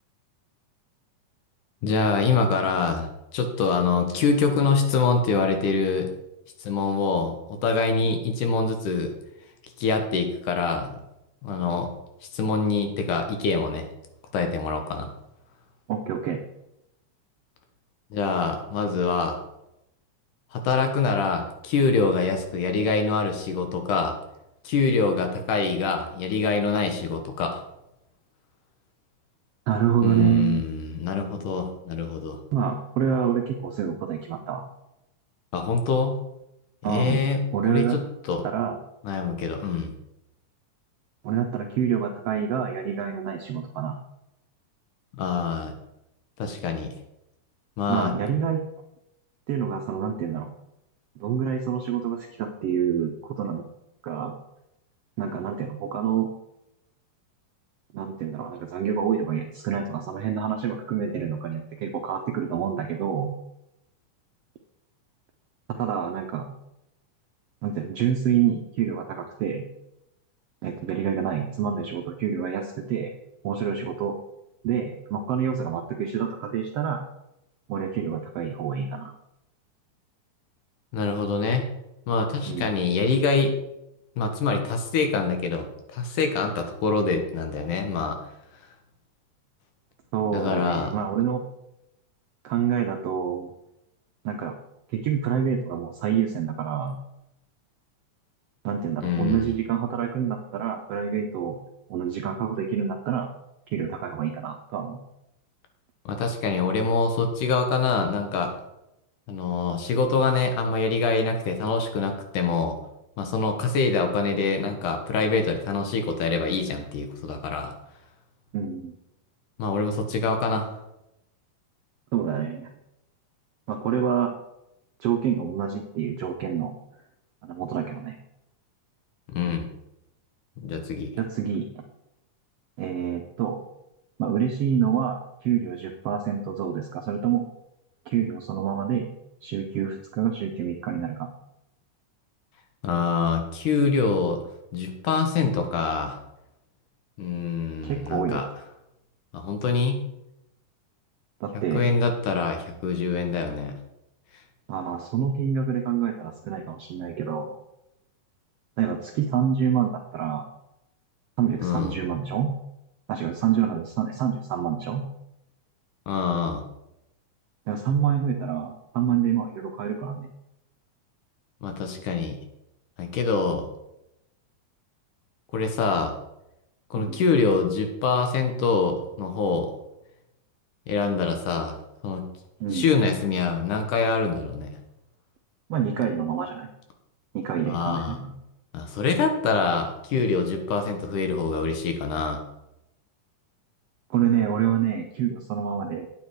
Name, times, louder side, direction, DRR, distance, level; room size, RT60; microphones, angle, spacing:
voice 1, 1.8-6.1 6.6-9.1 9.8-10.9 11.4-11.9 12.3-13.9 14.3-15.1 18.1-19.4 20.5-24.2 24.6-27.6 30.0-32.4 35.5-36.2 36.8-38.5 39.0-39.9 45.1-45.7 46.4-46.9 47.8-48.1 80.9-81.7 82.1-83.6 84.2-88.2 90.3-90.9 99.0-99.5 106.1-108.5 109.3-112.8 113.2-117.7 119.6-120.8 129.3-129.7 130.6-131.1 142.8-144.4 144.7-146.2 147.2-148.5 149.3-150.1 151.7-153.8 161.6-162.0 166.1-166.7 171.6-172.4 173.0-173.7 175.5-176.1 176.9-179.7 180.9-181.8 182.0-182.2 182.7-184.7 187.6-188.2 188.7-192.4, left 4 dB, 75° left, 5 dB, 2.7 m, -25 dB
voice 2, 15.9-16.4 29.7-30.6 32.5-34.7 36.8-38.0 38.4-38.8 41.2-44.0 47.9-48.6 49.5-50.5 51.2-53.7 54.0-54.3 55.2-56.3 57.9-63.3 65.8-66.5 67.6-69.6 70.6-73.1 73.4-74.2 74.6-77.0 77.7-79.1 82.5-82.7 90.1-91.4 92.4-93.5 94.2-94.5 94.9-97.0 98.6-101.6 101.9-103.3 103.7-105.0 118.5-118.9 122.1-122.7 123.7-124.3 125.0-126.7 127.4-128.2 131.2-131.8 132.8-133.6 134.2-137.5 138.1-139.1 139.4-141.3 147.8-148.4 151.4-151.9 154.7-157.5 158.8-160.5 161.4-162.5 163.1-165.0 167.7-170.3 176.9-177.2 182.6-182.9 185.7-186.7 187.3-188.3 194.1-196.1, right 8 dB, 80° right, 4 dB, 1.4 m, -27 dB
9.1 x 9.0 x 4.6 m, 0.86 s
omnidirectional pair, 3.7 m